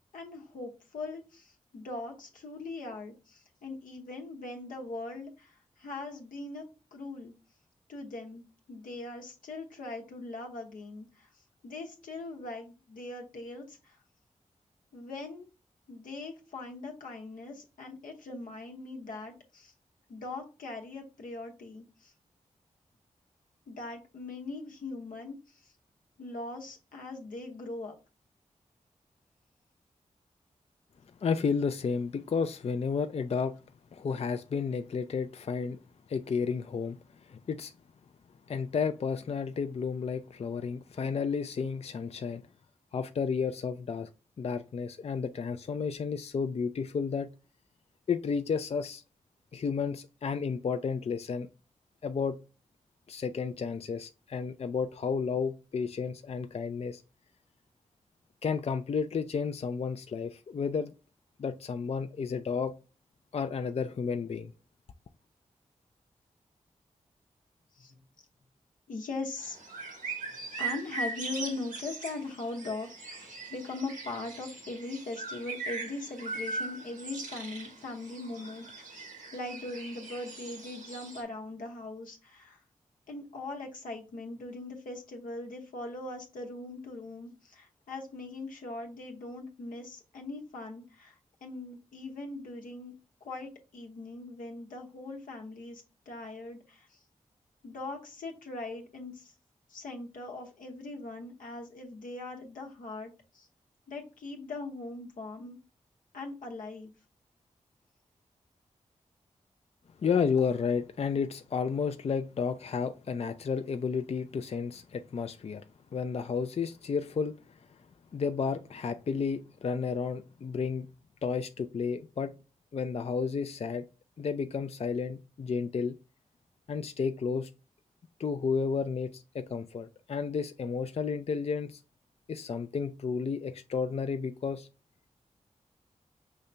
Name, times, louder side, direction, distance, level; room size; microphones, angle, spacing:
voice 1, 0.1-7.3 7.9-11.3 11.6-14.0 14.9-15.5 15.9-19.7 20.1-22.1 23.7-25.7 26.2-28.0 67.8-68.0 68.9-69.6 70.6-82.6 83.1-92.9 93.2-97.0 97.6-99.3 99.7-103.5 103.9-105.6 106.1-106.9, left 2 dB, 85° left, 1.0 m, -41 dB
voice 2, 31.2-33.6 33.9-35.8 36.1-37.7 38.5-42.4 42.9-44.1 44.4-47.3 48.1-49.0 49.5-51.5 52.0-52.4 53.1-57.0 58.4-60.9 61.4-62.7 63.3-64.5 110.0-115.6 115.9-117.8 118.1-120.9 121.2-122.3 122.7-123.8 124.2-125.9 126.7-127.5 128.2-131.8 132.3-134.7, left 5 dB, 50° left, 0.4 m, -32 dB
sound 1, 69.4-81.2, right 3 dB, 85° right, 1.3 m, -40 dB
5.6 x 2.8 x 3.3 m
cardioid pair, 40°, 14 cm